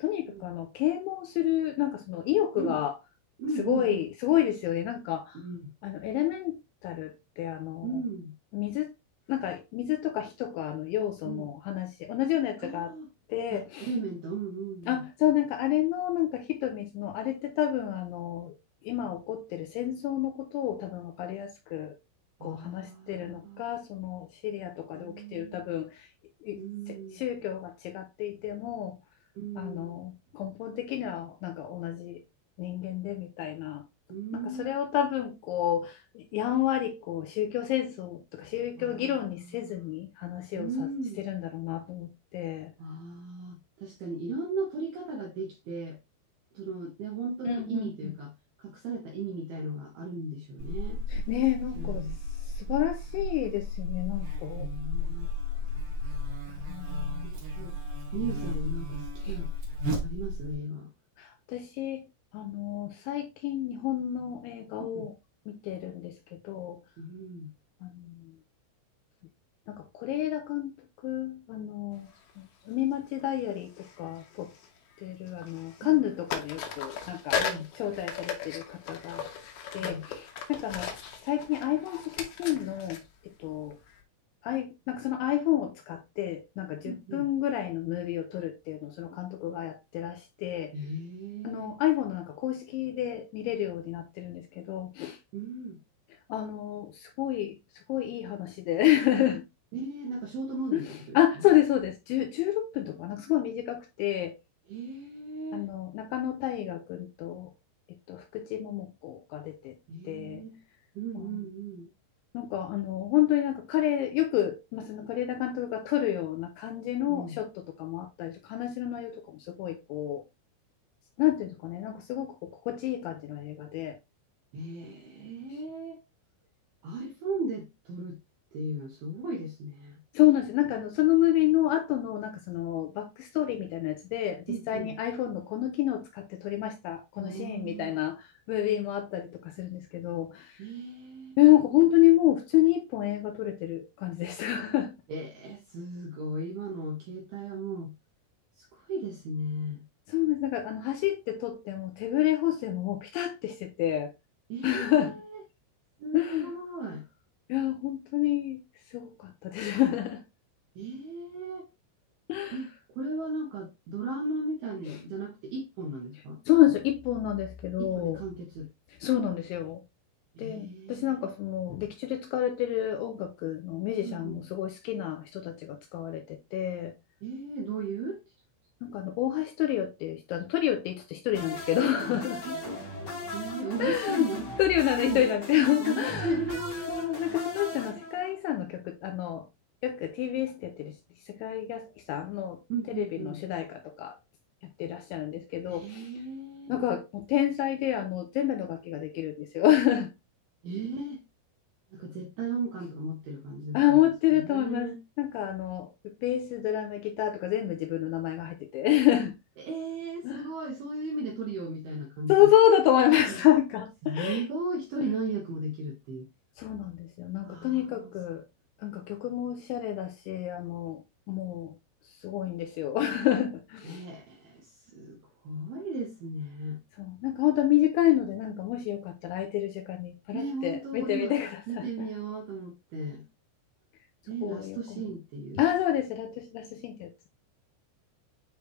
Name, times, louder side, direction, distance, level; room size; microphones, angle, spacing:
voice 1, 0.0-3.0 3.6-5.4 5.8-6.6 6.8-8.0 8.5-8.9 9.3-12.9 13.3-13.9 14.9-18.6 18.8-21.9 22.4-26.1 26.4-26.6 26.9-29.0 29.6-32.2 32.6-33.8 34.3-40.9 41.2-42.7 47.5-48.1 51.1-52.1 52.5-54.7 56.7-57.3 59.2-59.4 61.2-62.0 62.3-65.1 65.5-66.8 67.8-68.3 69.7-70.7 71.0-72.1 72.4-74.5 75.0-77.5 77.8-79.3 79.7-83.0 83.4-83.8 84.4-90.7 91.4-95.2 96.3-97.6 97.9-99.4 100.7-104.4 105.5-107.5 108.1-109.8 110.1-110.4 111.2-111.4 112.3-120.2 121.2-124.0 130.1-140.6 141.4-145.0 150.1-154.1 154.6-155.2 156.1-156.5 157.5-158.6 158.9-160.2 162.3-162.6 164.9-165.0 166.5-168.2 169.0-169.8 170.4-176.9 178.8-182.4 183.1-183.2 183.8-184.3 184.6-186.4 186.9-189.5 189.8-191.0 191.3-192.6 193.0-194.2 194.8-196.1 196.7-200.1 203.7-204.9 205.2-209.4 210.2-210.5 212.3-214.4 215.0-215.1 216.6-218.4 218.8-221.8 222.2-224.0 227.0-232.1 234.4-234.8 235.6-237.3, left 13 dB, 85° left, 2.7 m, -29 dB
voice 2, 3.4-4.1 5.3-5.7 7.8-8.3 11.2-11.5 12.6-13.1 13.5-15.0 22.4-23.6 24.9-25.6 26.5-27.2 29.4-30.0 34.1-35.1 38.8-39.3 39.6-39.9 40.5-41.2 42.8-46.0 46.5-48.3 48.6-51.0 51.8-52.2 54.6-55.3 57.2-57.8 58.1-59.5 60.0-60.9 65.0-65.1 67.0-67.5 75.8-76.0 77.4-77.7 79.8-80.1 86.8-87.3 90.7-91.7 95.3-95.8 99.7-101.5 104.7-105.6 109.9-110.6 111.0-111.9 117.1-117.4 124.5-126.0 126.8-128.2 128.5-130.0 134.5-134.9 137.2-138.0 140.6-141.4 145.1-147.9 148.6-149.8 154.5-155.4 156.0-157.0 160.8-161.7 162.5-166.4 167.8-168.7 170.4-171.2 174.0-174.4 177.2-178.2 182.4-182.9 183.3-184.7 185.0-185.2 185.8-187.0 192.7-193.4 195.7-196.7 200.6-201.2 201.9-204.0 204.3-205.0 209.6-212.5 213.1-213.4 214.0-216.3 217.4-218.1 223.8-226.8 230.3-231.3 231.7-233.2 234.3-235.7, right 2 dB, 80° right, 2.2 m, -36 dB
Buzz, 50.6-60.5, left 2 dB, 55° right, 2.4 m, -33 dB
sound 1, 72.1-72.3 73.7-75.0 75.3-76.0 76.3-84.0, left 7 dB, 70° left, 3.1 m, -37 dB
sound 2, 181.3-188.6, left 2 dB, 45° left, 1.3 m, -38 dB
9.2 x 3.3 x 3.1 m
omnidirectional pair, 6.0 m